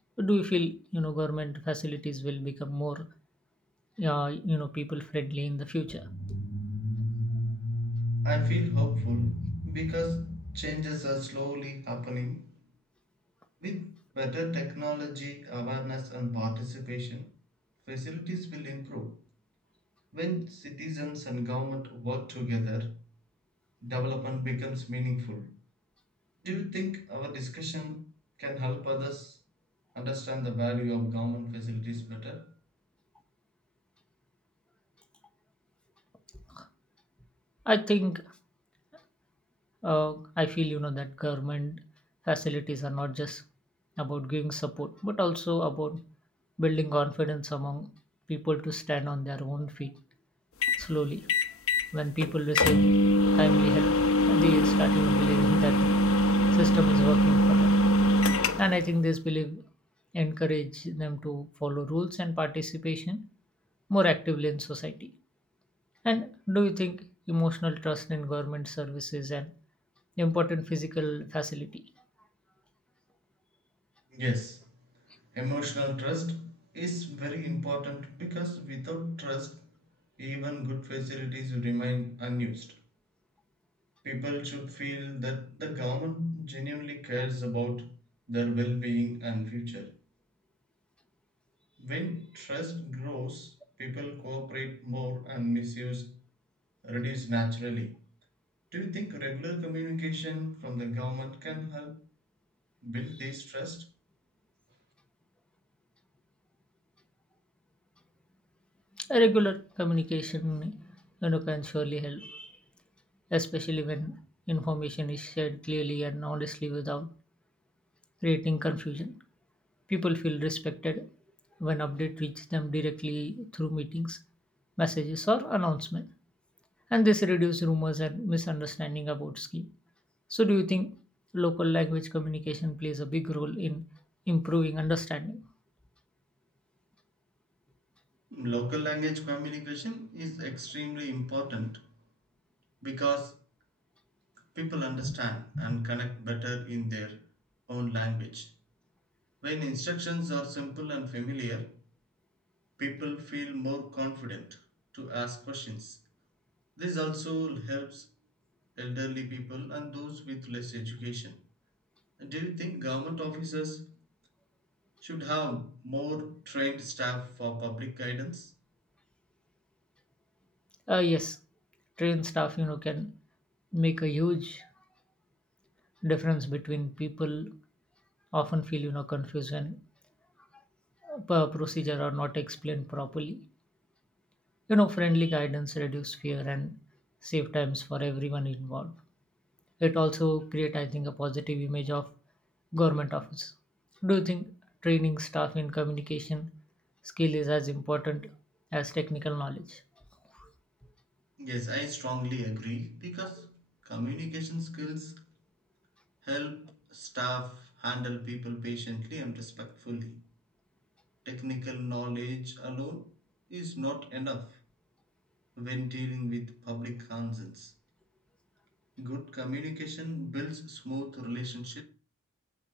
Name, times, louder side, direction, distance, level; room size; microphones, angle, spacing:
voice 1, 0.2-3.0 4.0-6.0 36.6-36.7 37.6-38.2 39.8-41.8 42.3-43.4 44.0-46.0 46.6-47.9 48.3-49.9 50.8-51.2 51.9-52.9 53.4-53.9 54.3-55.9 56.5-57.8 58.6-59.6 60.1-63.2 63.9-65.1 66.0-67.0 67.3-69.5 70.2-71.8 109.0-110.8 111.2-112.5 113.3-114.1 114.5-117.1 118.2-119.1 119.9-121.1 121.6-124.2 124.8-126.0 126.9-129.6 130.3-130.9 131.3-133.8 134.3-135.4 145.0-145.1 145.6-145.7 170.9-171.4 172.0-173.1 173.7-174.7 176.0-177.5 178.3-179.8 181.0-183.4 184.7-186.7 187.2-188.9 189.8-192.0 192.7-193.5 194.0-194.5 194.8-196.5 197.2-198.2 198.7-199.8 200.3-200.4, left 1 dB, 5° left, 1.1 m, -30 dB
sound 1, 6.0-10.8, left 1 dB, 55° left, 1.4 m, -31 dB
voice 2, 8.2-12.5 13.6-17.3 17.9-19.2 20.1-23.0 23.8-25.5 26.4-28.1 28.4-29.4 29.9-32.5 74.1-74.7 75.3-79.7 80.2-82.8 84.0-88.0 88.3-89.9 91.8-96.2 96.8-98.0 98.7-102.0 102.8-103.9 138.3-141.8 142.8-143.4 144.6-147.2 147.7-148.5 149.4-151.8 152.8-154.6 154.9-156.0 156.8-158.1 158.8-161.4 162.2-164.0 165.0-168.5 201.4-203.6 203.9-205.2 206.2-210.2 211.3-213.1 213.5-214.6 215.6-217.7 219.0-221.8, equal, 50° right, 2.4 m, -34 dB
Microwave Oven Sharp, 50.6-50.9 51.3-51.9 52.2-52.3 52.5-58.8, left 1 dB, 75° left, 1.1 m, -23 dB
8.2 x 8.0 x 5.6 m
head